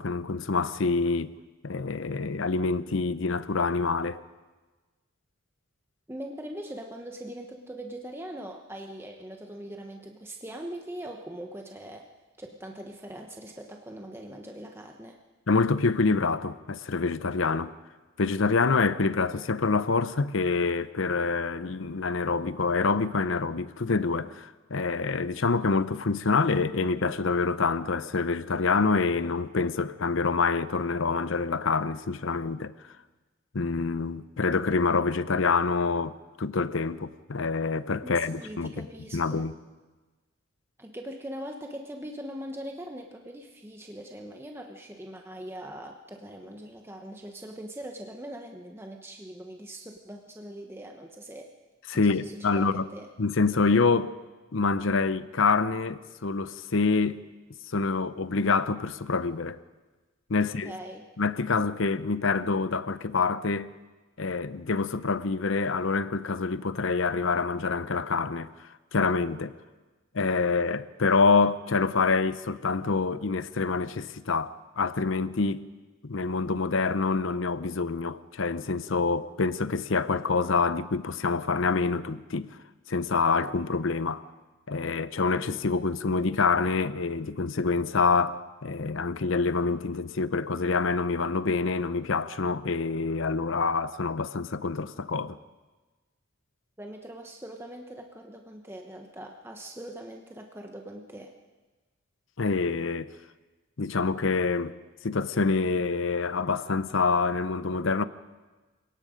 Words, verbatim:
che non consumassi eh, alimenti di natura animale. Mentre invece da quando sei diventato vegetariano hai, hai notato un miglioramento in questi ambiti o comunque c'è c'è tanta differenza rispetto a quando magari mangiavi la carne? È molto più equilibrato essere vegetariano. Vegetariano è equilibrato sia per la forza che per eh, l'anaerobico, aerobico e anaerobico, tutte e due. Eh, diciamo che è molto funzionale e mi piace davvero tanto essere vegetariano e non penso che cambierò mai e tornerò a mangiare la carne, sinceramente. Mm, credo che rimarrò vegetariano tutto il tempo, eh, Ma perché sì, diciamo ti che funziona capisco. bene. Anche perché una volta che ti abituano a mangiare carne è proprio difficile, cioè, ma io non riuscirei mai a tornare a mangiare la carne, cioè il solo pensiero, cioè per me non è, non è cibo, mi disturba solo l'idea, non so se, se Sì, succede anche a allora, te. nel senso io mangerei carne solo se sono obbligato per sopravvivere. Nel Ok, senso, metti caso che mi perdo da qualche parte e devo sopravvivere, allora in quel caso lì potrei arrivare a mangiare anche la carne, chiaramente. Eh, però cioè, lo farei soltanto in estrema necessità, altrimenti nel mondo moderno non ne ho bisogno, cioè in senso penso che sia qualcosa di cui possiamo farne a meno tutti, senza alcun problema. Eh, c'è un eccessivo consumo di carne e di conseguenza eh, anche gli allevamenti intensivi, quelle cose lì a me non mi vanno bene, non mi piacciono e allora sono abbastanza contro sta cosa. beh, mi trovo assolutamente d'accordo con te in realtà, assolutamente d'accordo con te. E diciamo che situazioni abbastanza nel mondo moderno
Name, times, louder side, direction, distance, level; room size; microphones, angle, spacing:
voice 1, 0.0-1.3 1.6-4.2 15.5-17.7 18.2-32.7 33.5-38.9 39.1-39.5 51.9-52.9 53.2-54.2 54.5-57.2 57.7-59.6 60.3-60.7 61.2-63.7 64.2-68.5 68.9-69.6 70.1-75.7 76.0-82.6 82.9-84.2 84.7-95.4 102.4-103.1 103.8-104.8 105.0-108.0, left 4 dB, 70° left, 0.7 m, -26 dB
voice 2, 6.1-12.1 12.4-15.2 38.0-39.5 40.8-51.5 51.9-53.1 60.4-61.0 96.8-101.3, right 1 dB, 10° right, 1.1 m, -41 dB
28.5 x 18.0 x 5.2 m
head